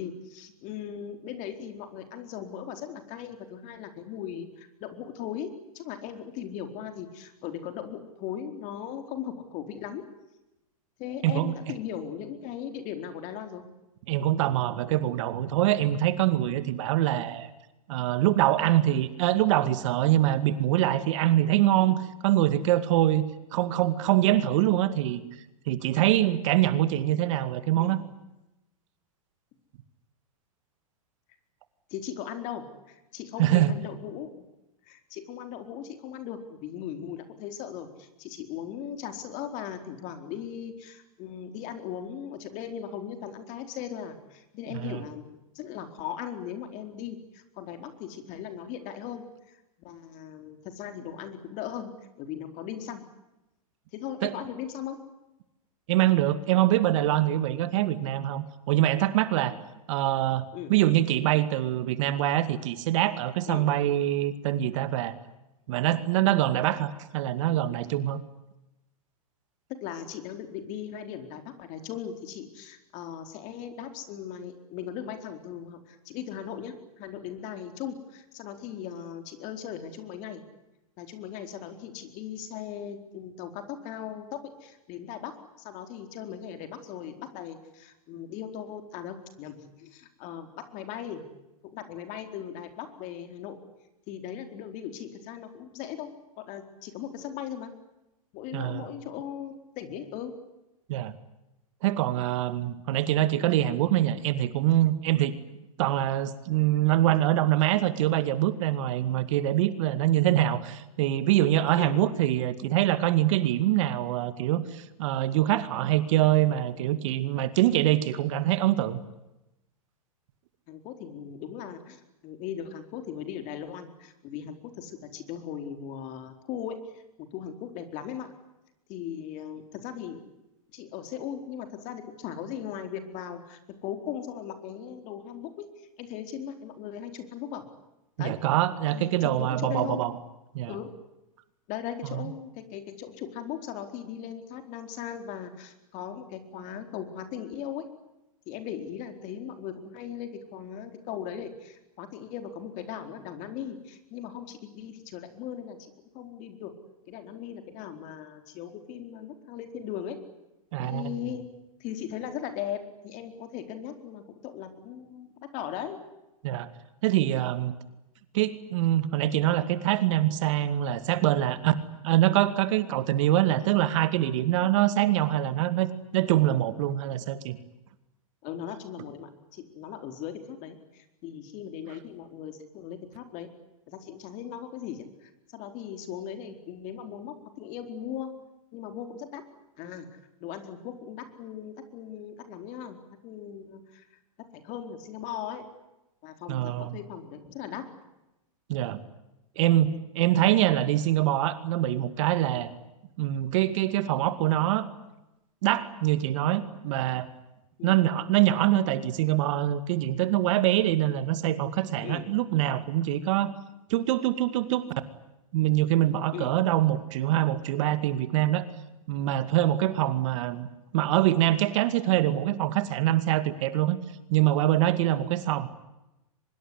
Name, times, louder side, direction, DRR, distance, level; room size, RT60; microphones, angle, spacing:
voice 1, 0.0-10.1 11.0-13.6 21.8-22.0 27.8-28.0 31.9-34.3 34.9-53.0 53.9-55.0 60.5-60.7 63.5-63.7 69.8-80.4 81.0-91.2 91.7-93.6 94.1-96.1 96.4-97.7 98.3-100.3 111.7-112.0 120.7-128.3 128.9-130.2 130.7-135.7 136.0-137.6 138.2-138.3 138.9-140.0 140.7-140.9 141.7-147.9 148.5-156.7 157.1-160.2 160.8-161.4 161.8-166.0 178.4-183.5 183.9-188.3 188.7-189.4 189.8-190.1 190.4-194.1 194.4-195.7 196.2-197.9 207.8-208.0 211.9-212.2 216.3-216.5, left 9 dB, 40° left, 7 dB, 4.4 m, -38 dB
voice 2, 11.2-11.5 14.1-17.5 17.9-23.2 23.5-25.2 25.7-28.0 33.4-33.7 44.7-45.0 54.2-54.3 55.9-59.5 59.9-65.2 65.7-68.2 98.5-98.8 100.9-101.1 101.8-105.3 105.8-119.0 138.2-140.1 140.5-140.7 142.1-142.3 160.7-161.1 166.4-166.7 167.0-167.7 168.3-171.7 172.0-177.6 196.5-197.0 198.7-199.0 199.6-202.7 203.2-204.9 205.6-207.3 207.8-213.5 213.9-214.9 215.5-218.6 219.1-220.7 220.9-224.0 224.3-225.7, right 13 dB, 55° right, 13 dB, 2.2 m, -24 dB
24.5 x 21.5 x 9.7 m, 0.93 s
hypercardioid pair, 115°, 19 cm